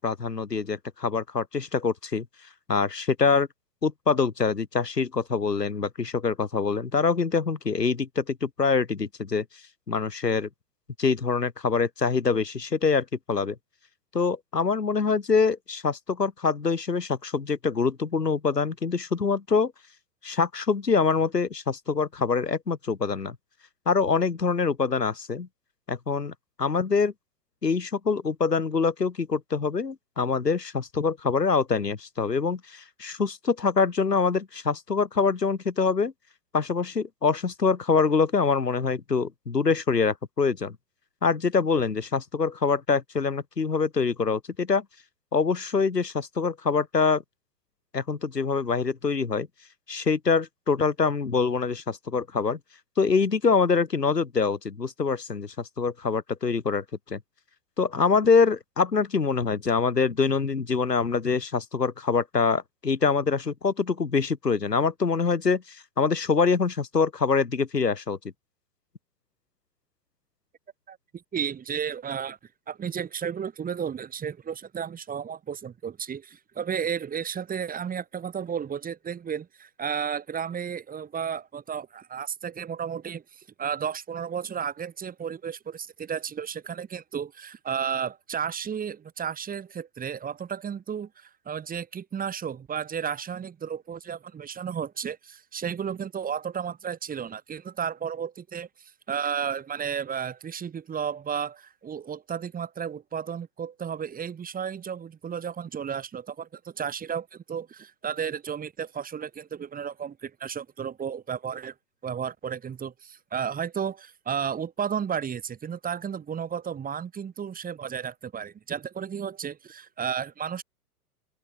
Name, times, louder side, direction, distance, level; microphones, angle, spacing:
voice 1, 0.0-2.3 2.7-3.5 3.8-9.4 9.9-10.5 11.0-13.5 14.1-19.7 20.2-23.4 23.9-25.5 25.9-26.3 26.6-27.1 27.6-36.1 36.5-40.8 41.2-44.8 45.3-47.2 47.9-49.5 49.9-52.6 53.0-57.2 57.8-68.2, left 5 dB, 80° left, 8.0 m, -25 dB
voice 2, 70.9-72.4 72.7-98.7 99.1-111.7 112.0-120.6, right 7 dB, 15° right, 6.0 m, -33 dB
figure-of-eight pair, 110°, 47 cm